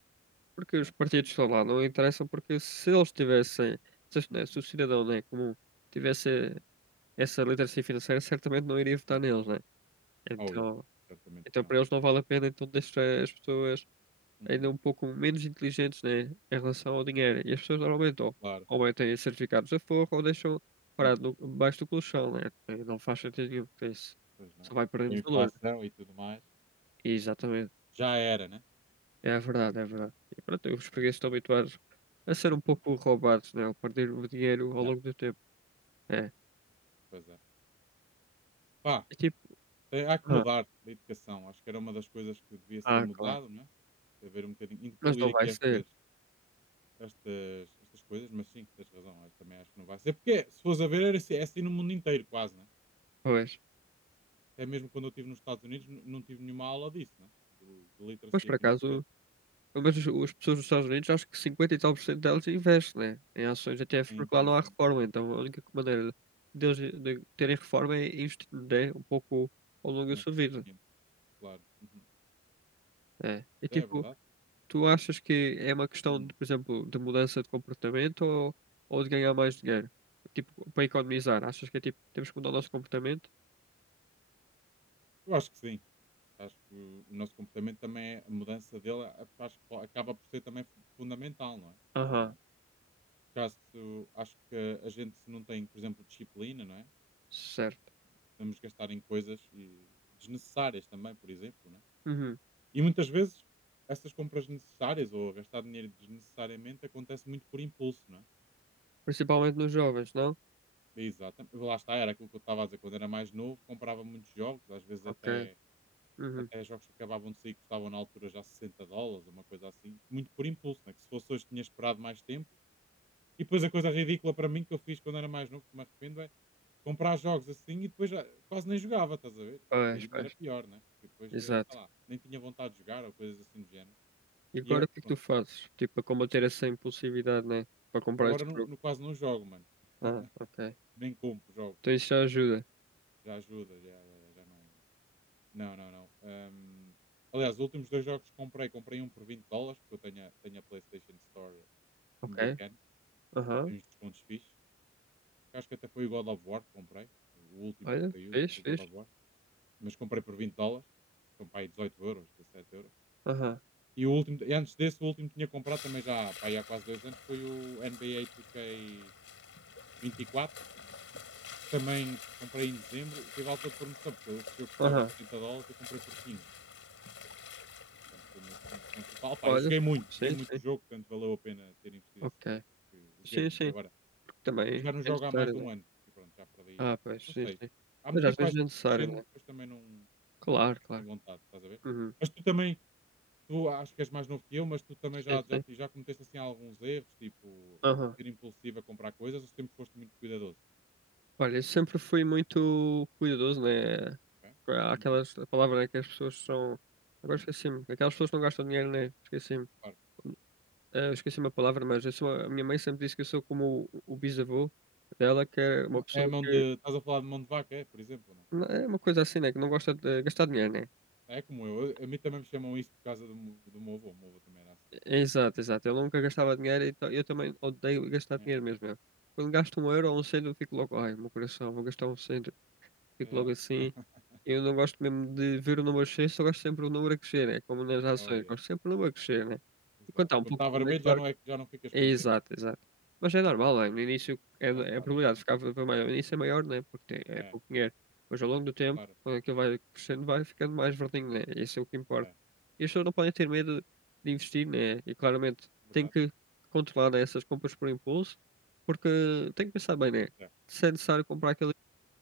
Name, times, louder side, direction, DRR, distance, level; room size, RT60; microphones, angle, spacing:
voice 1, 0.7-3.8 4.1-5.5 6.0-6.6 7.2-9.6 10.3-10.8 11.5-13.8 14.5-18.3 18.7-20.6 21.0-24.1 24.7-25.5 27.0-27.7 29.2-30.1 30.5-31.8 32.3-35.3 36.1-36.3 39.2-39.3 40.3-40.4 42.8-43.4 45.0-45.8 53.2-53.6 58.3-59.0 59.7-66.1 66.5-69.5 69.8-70.6 73.2-73.4 73.7-74.0 74.7-78.5 78.9-79.9 80.4-80.5 80.8-83.2 91.9-92.3 97.3-97.7 102.1-102.4 109.1-110.3 115.1-115.5 116.2-116.5 129.7-130.3 131.3-131.6 134.5-134.9 135.3-137.6 137.9-138.7 140.0-140.2 140.6-140.7 141.8-142.6 152.3-152.6 153.3-153.7 157.8-158.9 163.3-163.6 174.8-175.1 179.4-179.7 180.2-180.6 182.2-182.6 183.2-183.7 184.4-185.7 186.8-187.5 188.1-189.2 190.5-191.0 191.8-192.1 195.3-195.6 197.8-198.2 201.4-204.2 204.7-206.8 207.2-209.7 210.2-210.3 210.9-214.7 215.2-216.6 218.5-220.9 225.1-229.0 229.4-232.5 233.3-233.9 234.5-239.6 240.2-241.2 241.9-242.8 243.2-246.8 247.1-247.4 247.7-247.9 248.3-249.0 249.3-252.3 252.8-253.8 254.2-255.5 255.9-256.3 256.7-258.3 258.9-260.3 260.7-261.7, right 4 dB, 55° right, 0.6 m, -30 dB
voice 2, 11.3-11.7 14.4-14.7 18.4-18.6 21.0-21.1 24.4-24.7 25.1-26.4 28.0-28.6 30.9-31.0 34.8-34.9 37.1-37.4 38.8-39.0 39.9-43.7 44.2-45.8 47.0-47.7 48.1-48.7 48.9-52.7 54.6-57.3 57.6-58.3 58.6-59.0 64.1-64.5 70.1-70.2 71.4-71.6 73.7-74.1 76.1-76.3 85.3-85.8 86.4-90.6 91.0-91.7 93.4-95.9 96.4-96.9 98.4-99.9 100.2-101.8 102.7-103.3 103.9-108.2 111.0-115.5 116.5-120.8 121.1-122.4 123.4-126.3 126.9-129.6 129.9-130.8 131.2-133.9 134.6-134.8 138.2-139.6 140.0-140.3 141.0-141.7 143.2-144.6 145.5-146.9 147.3-149.8 150.0-150.8 151.1-151.6 152.3-152.7 153.7-154.4 155.5-155.7 156.0-157.1 157.4-158.4 158.7-159.0 159.8-160.8 161.4-162.3 162.5-162.9 164.0-168.3 168.5-169.1 170.0-170.5 171.7-175.0 175.3-175.6 175.9-176.4 178.1-182.6 182.9-183.9 184.8-185.8 186.2-186.3 186.6-186.8 187.4-187.6 188.0-188.5 189.0-189.2 189.5-190.0 191.0-191.8 192.2-192.8 193.5-197.8 198.2-200.5 204.4-204.5 209.8-209.9 215.9-218.4 221.3-224.7 228.4-228.5 233.2-233.5 238.2-238.5 240.1-240.3 240.6-242.1 247.4-247.5 249.0-249.1 252.2-252.3 255.9-256.1, right 2 dB, 35° right, 0.9 m, -37 dB
sound 1, 165.6-180.5, left 6 dB, 85° left, 5.8 m, -48 dB
open air
head